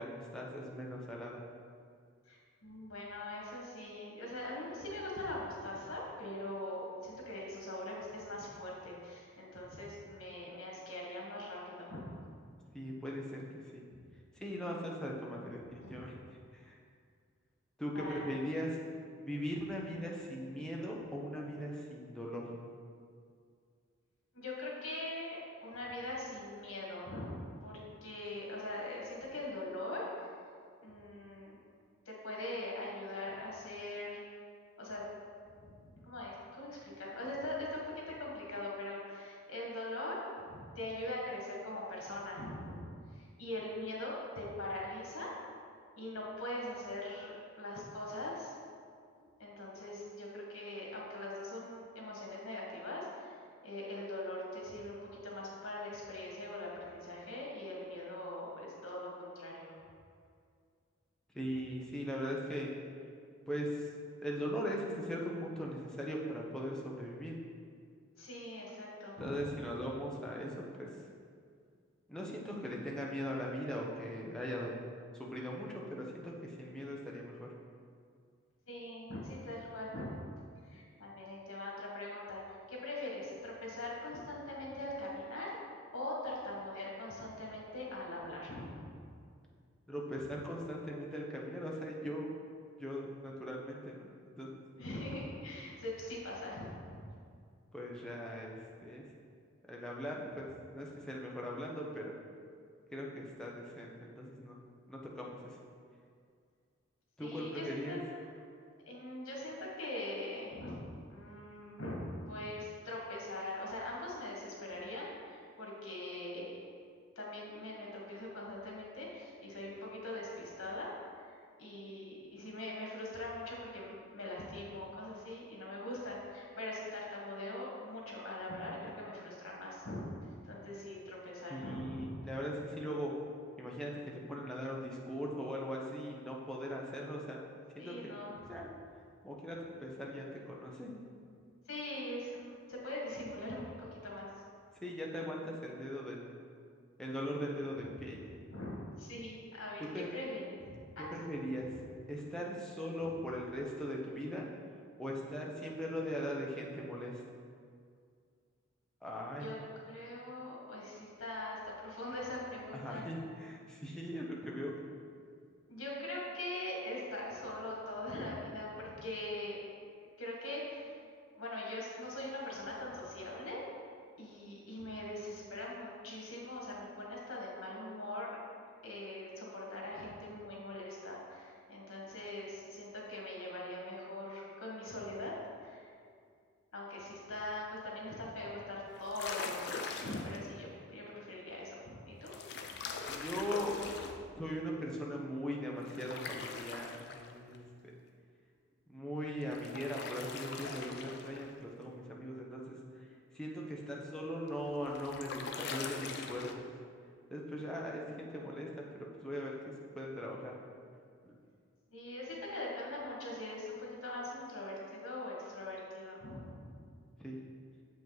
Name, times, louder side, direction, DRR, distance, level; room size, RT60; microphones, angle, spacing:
voice 1, 0.0-1.4 12.7-13.5 13.7-13.8 14.4-16.1 16.5-16.8 17.8-18.8 19.2-22.5 61.3-62.7 63.5-63.9 64.2-67.3 69.2-71.0 72.1-74.8 75.1-77.5 89.9-92.3 92.8-94.1 94.4-94.5 97.7-98.6 98.8-99.1 99.7-100.5 100.7-102.1 102.9-104.6 104.9-105.6 107.2-108.0 131.5-133.1 133.6-137.4 137.7-138.1 138.5-138.7 139.2-141.0 144.8-146.3 147.0-148.2 149.9-150.1 151.0-151.7 152.1-154.5 155.0-157.2 159.0-159.6 162.7-165.0 193.1-193.7 194.4-197.6 198.9-202.8 203.3-206.7 207.3-210.5 211.2-211.3 217.2-217.4, equal, 5° left, -3 dB, 0.8 m, -40 dB
voice 2, 2.3-12.1 15.8-16.0 17.9-18.3 24.3-30.1 30.8-31.6 32.1-34.2 34.8-35.0 35.6-42.8 43.1-45.3 46.0-48.5 49.2-55.0 55.2-59.7 68.2-69.6 78.7-80.2 80.7-85.6 85.9-88.9 94.8-97.0 107.2-108.0 108.9-116.5 117.2-120.9 121.2-130.1 130.4-132.3 137.8-138.5 141.7-144.3 147.8-149.8 150.1-151.1 151.6-151.7 159.4-159.6 159.9-163.0 165.7-169.6 170.2-171.0 171.3-173.6 174.2-178.4 178.8-185.3 185.6-185.9 186.7-192.3 211.9-216.7, left 1 dB, 90° left, -3 dB, 1.7 m, -42 dB
sound 1, 188.9-190.4 192.3-194.2 195.9-197.6 199.4-201.6 204.5-206.5, left 4 dB, 50° left, 0.5 m, -42 dB
7.0 x 5.2 x 3.9 m, 2.2 s
head